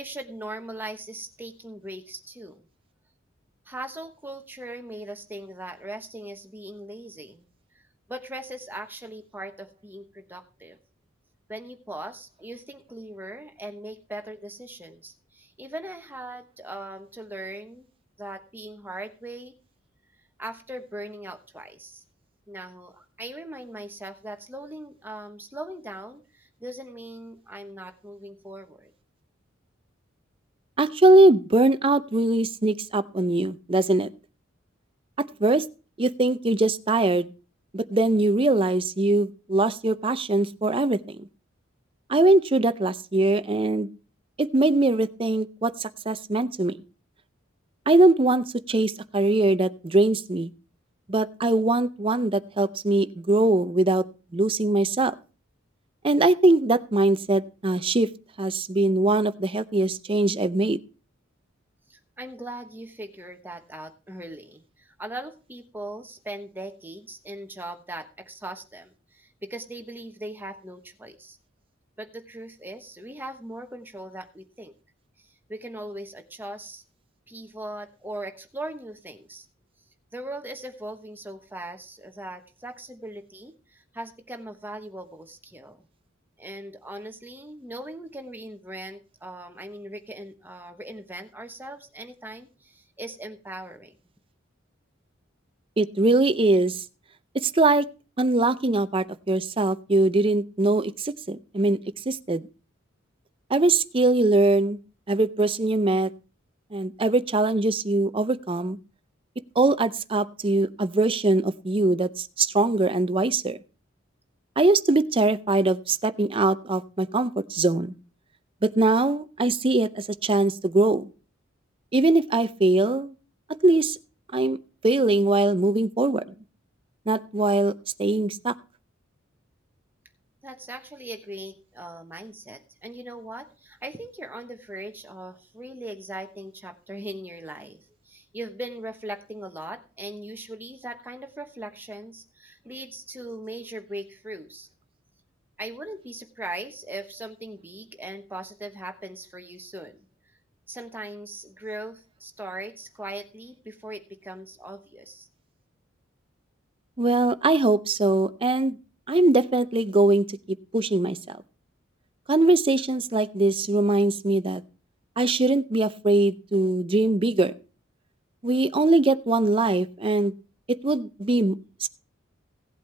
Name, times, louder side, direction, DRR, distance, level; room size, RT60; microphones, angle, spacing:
voice 1, 0.0-2.6 3.7-7.5 7.7-10.8 11.5-17.9 18.2-19.6 20.4-22.0 22.5-28.9 61.9-71.4 72.0-74.8 75.2-76.8 77.3-79.5 80.1-85.9 86.4-94.0 130.4-144.7 145.6-150.1 150.7-155.3, right 1 dB, 10° right, 6 dB, 1.1 m, -39 dB
voice 2, 30.8-34.1 35.4-35.6 36.0-37.3 37.7-41.3 42.1-43.9 44.4-46.8 47.9-50.5 51.1-54.0 54.3-55.1 56.0-58.1 58.4-60.8 95.8-96.8 97.3-97.9 98.2-101.8 102.1-102.5 103.5-104.8 105.1-106.1 106.7-108.8 109.6-113.6 114.6-117.9 118.6-121.1 121.9-123.1 123.6-124.0 124.3-124.6 124.8-126.2 127.1-127.7 128.0-128.5 157.0-158.8 159.1-161.4 162.3-164.6 165.2-167.5 168.4-170.3 170.7-171.9, right 2 dB, 25° right, 14 dB, 0.5 m, -22 dB
17.0 x 8.3 x 3.4 m, 0.35 s
head